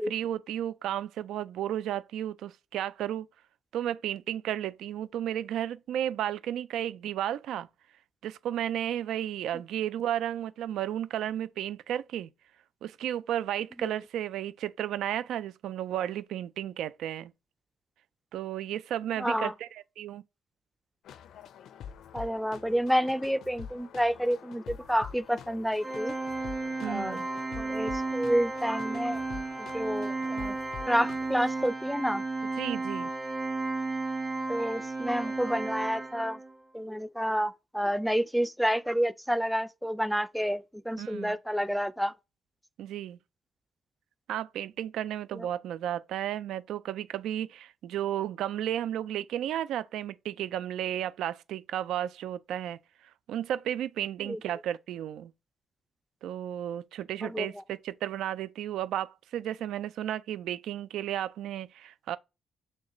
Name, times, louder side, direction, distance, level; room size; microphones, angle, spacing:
voice 1, 0.0-3.3 3.7-7.7 8.2-12.3 12.8-17.3 18.3-20.2 26.8-27.3 32.6-33.1 41.0-41.4 42.8-43.2 44.3-52.8 53.3-55.3 56.2-62.2, right 11 dB, 80° right, 0.3 m, -33 dB
voice 2, 19.2-19.5 22.1-26.2 26.9-27.2 27.6-29.2 29.6-30.6 30.9-32.2 34.5-36.4 36.7-42.1 45.3-45.5 54.2-54.4 57.2-57.6, equal, ahead, 0.4 m, -29 dB
sound 1, 21.0-31.7, left 8 dB, 75° left, 0.4 m, -47 dB
Organ, 25.8-36.5, right 3 dB, 15° right, 0.7 m, -33 dB
6.3 x 2.2 x 3.0 m
cardioid pair, 90°, 0 cm